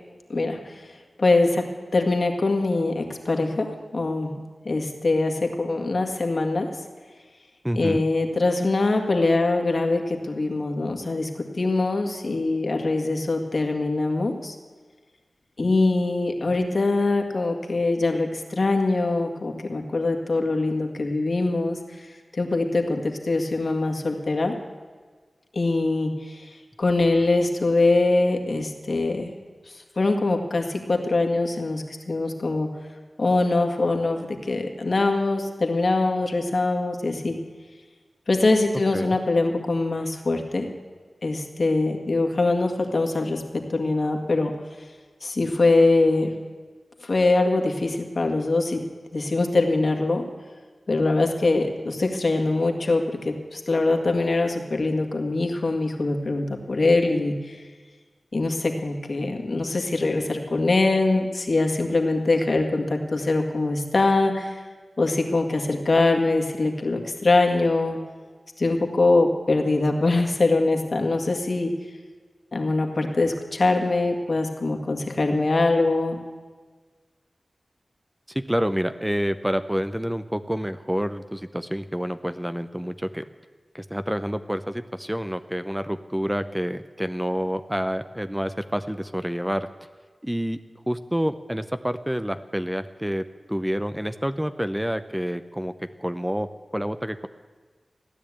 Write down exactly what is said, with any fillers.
Mira, pues ac- terminé con mi expareja o, este, hace como unas semanas, Ujú, eh, tras una pelea grave que tuvimos, ¿no? O sea, discutimos y a raíz de eso terminamos. Y ahorita como que ya lo extraño, como que me acuerdo de todo lo lindo que vivimos. Tengo un poquito de contexto, yo soy mamá soltera y con él estuve, este, pues, fueron como casi cuatro años en los que estuvimos como on, off, on, off, de que andábamos, terminábamos, regresábamos y así. Pero esta vez sí tuvimos okey, una pelea un poco más fuerte. Este, digo, jamás nos faltamos al respeto ni nada, pero sí fue, fue algo difícil para los dos y decidimos terminarlo. Pero la verdad es que lo estoy extrañando mucho porque, pues, la verdad también era súper lindo con mi hijo. Mi hijo me pregunta por él y, y no sé, como que no sé si regresar con él, si ya simplemente dejar el contacto cero como está, o sí como que acercarme, decirle que lo extraño. Estoy un poco perdida, para ser honesta. No sé si, ah, bueno, aparte de escucharme, puedas como aconsejarme algo. sí, claro, mira, eh, para poder entender un poco mejor tu situación y que, bueno, pues lamento mucho que, que estés atravesando por esta situación, ¿no? Que es una ruptura que, que no, ha, eh, no ha de ser fácil de sobrellevar. Y justo en esta parte de las peleas que tuvieron, en esta última pelea que como que colmó, fue la bota que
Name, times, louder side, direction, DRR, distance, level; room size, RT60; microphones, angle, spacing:
voice 1, 0.3-0.7 1.2-1.7 1.9-4.4 4.7-6.7 7.8-11.3 11.5-14.6 15.6-21.8 22.3-24.6 25.5-26.5 26.8-29.3 30.0-32.7 33.2-37.4 38.3-40.7 41.2-44.5 45.2-46.3 47.0-48.8 49.1-50.2 50.9-57.6 58.3-64.6 65.0-68.0 68.6-71.7 72.5-76.2, left 2 dB, 65° left, 3 dB, 2.0 m, -23 dB
voice 2, 7.6-8.0 38.9-39.2 78.3-83.2 83.7-89.7 90.2-90.6 90.9-97.3, equal, 10° right, 10 dB, 0.6 m, -28 dB
15.5 x 10.0 x 8.7 m, 1.4 s
wide cardioid pair, 55°, 0 cm